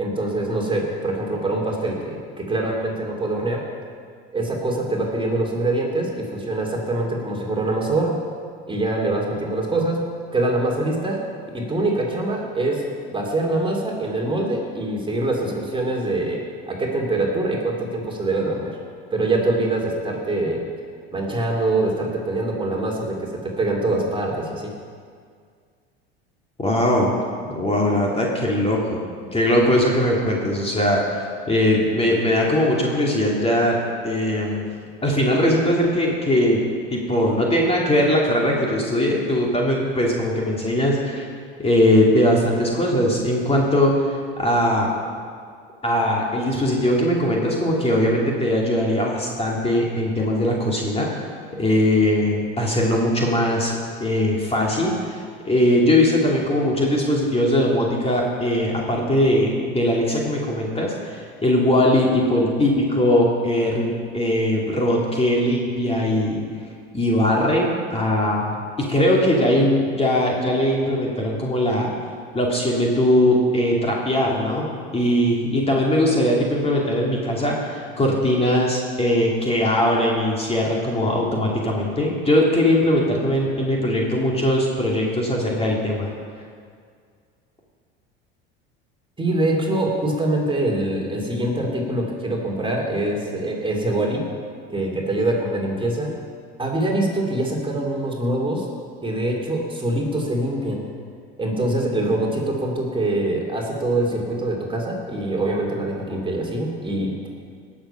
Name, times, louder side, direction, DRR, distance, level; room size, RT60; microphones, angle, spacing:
voice 1, 0.0-3.6 4.3-8.2 8.7-10.1 10.3-11.2 11.5-18.8 19.1-20.7 21.1-24.7 89.2-94.3 94.7-96.1 96.6-98.7 99.0-100.9 101.4-107.3, right 2 dB, 15° right, -1 dB, 3.1 m, -24 dB
voice 2, 26.6-27.2 27.5-29.0 29.3-34.7 35.0-36.6 36.9-41.2 41.6-43.9 44.4-44.9 45.8-51.1 51.6-66.4 66.9-68.5 68.8-71.9 72.3-86.1, left 1 dB, 20° left, -2 dB, 2.6 m, -20 dB
18.5 x 7.5 x 5.7 m, 2.1 s
hypercardioid pair, 75°, 31 cm